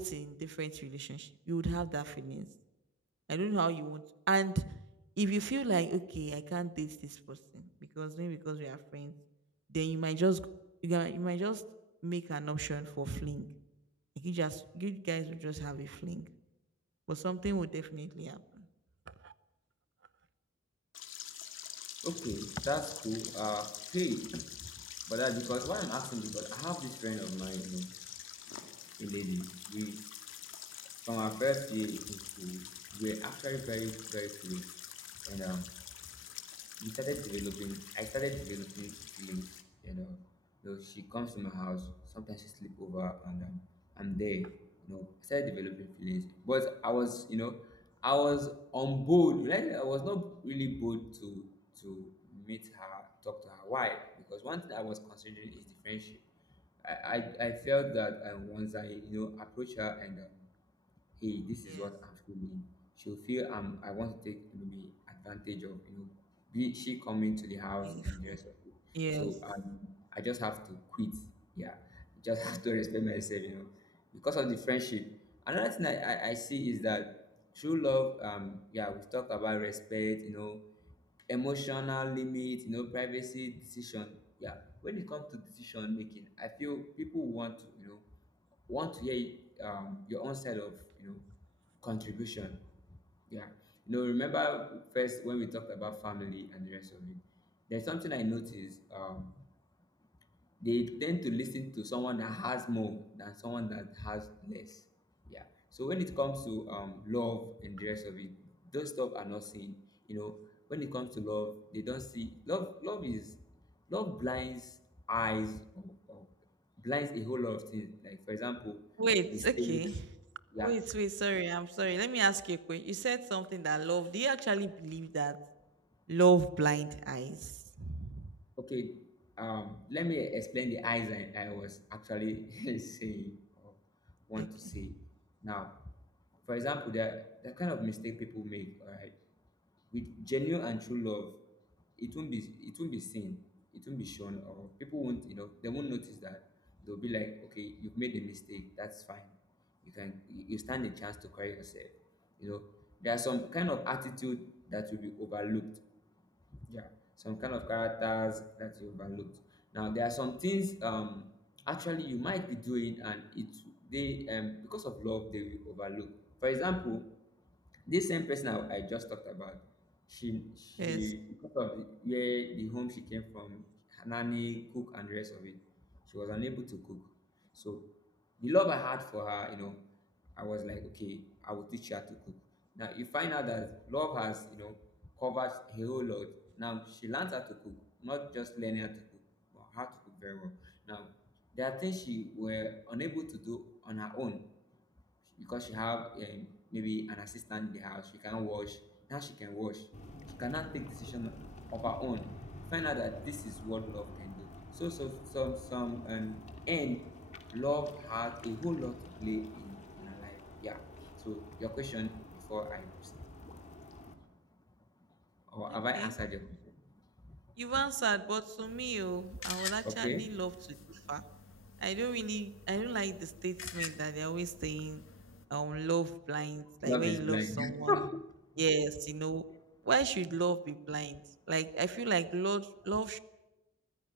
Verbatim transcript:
in different relationships, you would have that feelings. I don't know how you want. And if you feel like, okay, I can't date this person because maybe because we are friends, then you might just you can you might just make an option for fling. Like you just you guys will just have a fling, but something will definitely happen. Okay, that's cool. Uh, hey, but that's because why I'm asking because I have this friend of mine, you know, a lady. We from our first year in school, we're actually very very close, and um, we started developing. I started developing feelings. You know, you know, she comes to my house. Sometimes she sleep over, and um, I'm there. You know, I started developing feelings, but I was, you know, I was on board. Like I was not really bold to to meet her, talk to her. Why? Because one thing I was considering is the friendship. I I, I felt that um, once I you know approach her and um, hey, this is what Yes. I'm feeling. She'll feel um I want to take maybe advantage of you know be she coming to the house and the rest of it. So Yes. um I just have to quit. Yeah, just have to respect myself. You know, because of the friendship. Another thing I, I, I see is that true love. Um yeah, we've talked about respect. You know, emotional limit. You know, privacy, decision. Yeah, when it comes to decision making, I feel people want to you know want to hear um, your own side of you know contribution. Yeah, you know, remember first when we talked about family and the rest of it. There's something I noticed. Um, they tend to listen to someone that has more than someone that has less. Yeah. So when it comes to um, love and the rest of it, those stuff are not seen. You know, when it comes to love, they don't see love. Love is love blinds eyes or, or blinds a whole lot of things. Like for example, they Wait, say, okay. yeah, Wait, wait, sorry, I'm sorry. Let me ask you a question. You said something that love. Do you actually believe that love blind eyes? okay. Um, let me explain the eyes I, I was actually saying or want to Okay. say. Now, for example, the the kind of mistake people make, all right, with genuine and true love, it won't be it won't be seen, it won't be shown, or people won't, you know, they won't notice that. They'll be like, okay, you've made a mistake, that's fine. You can you you stand a chance to correct yourself. You know, there are some kind of attitude that will be overlooked, yeah, some kind of characters that you overlooked. Now there are some things um actually you might be doing and it they um because of love they will overlook. For example, this same person I, I just talked about, she Yes. she because of the, where the home she came from, nanny, cook, and the rest of it, she was unable to cook. So the love I had for her, you know, I was like, okay, I will teach her to cook. Now you find out that love has, you know, covered a whole lot. Now she learns how to cook, not just learning how to cook, but how to cook very well. Now there are things she were unable to do on her own because she have um, maybe an assistant in the house. She can wash. Now she can wash. She cannot take decision of her own. Find out that this is what love can do. So so some some um and love has a whole lot to play in, in her life. Yeah. So your question before I proceed, or have I Okay. answered your question? You've answered, but to me, oh, I would actually Okay. love to differ. I don't really, I don't like the statement that they're always saying, um, love blinds. Like Love when is you love blind. someone, yes, you know, why should love be blind? Like I feel like love, love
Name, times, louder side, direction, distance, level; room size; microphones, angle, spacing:
voice 1, 0.0-2.5 3.3-4.6 5.2-7.7 8.0-9.1 9.7-10.4 10.8-11.6 12.0-13.5 14.2-16.3 17.1-18.6 19.2-19.3 61.7-61.9 67.8-68.4 68.9-69.3 119.0-120.0 120.6-125.4 126.1-128.3 134.4-134.5 134.7-134.8 170.8-171.0 215.9-216.1 217.6-221.2 221.8-225.0 225.5-228.0 228.6-229.4 229.8-231.2 231.5-233.2, right 4 dB, 60° right, 0.9 m, -34 dB
sound 1, 20.9-39.6, left 11 dB, 70° left, 2.4 m, -47 dB
voice 2, 22.0-24.5 25.1-27.9 29.0-30.0 31.1-34.7 35.0-35.7 36.8-39.6 39.8-40.3 40.6-43.6 44.0-44.6 44.8-51.5 51.8-56.2 56.8-60.5 61.2-62.6 63.0-66.1 66.5-68.5 69.2-71.2 71.6-73.7 74.1-75.1 75.5-77.2 77.5-80.6 81.3-88.0 88.7-91.2 91.8-92.6 93.3-93.5 93.9-97.2 97.7-99.4 100.6-104.8 105.3-108.4 108.7-109.8 110.1-113.3 113.9-114.7 115.1-116.3 116.8-118.8 119.3-119.9 120.5-120.8 128.6-129.1 129.4-133.7 134.3-135.0 135.4-135.8 136.5-139.1 139.9-141.4 142.0-143.4 143.7-146.4 146.8-149.3 149.8-151.9 152.4-152.7 153.0-155.8 156.7-159.4 159.7-161.3 161.7-167.2 167.9-169.6 170.1-173.6 173.9-175.6 176.1-177.0 177.6-177.9 178.4-179.8 180.4-182.4 182.8-184.8 185.2-189.0 189.5-190.5 190.9-191.1 191.5-194.4 195.4-198.8 199.1-199.9 200.4-201.4 201.7-202.4 202.7-207.2 207.5-210.9 211.2-213.3 215.5-216.7 217.3-217.4 219.8-220.3 226.8-228.3, left 2 dB, 20° left, 0.9 m, -37 dB
sound 2, 199.9-214.2, left 1 dB, 35° left, 2.6 m, -49 dB
sound 3, 218.6-225.4, left 8 dB, 90° left, 1.8 m, -47 dB
23.5 x 15.5 x 9.2 m
head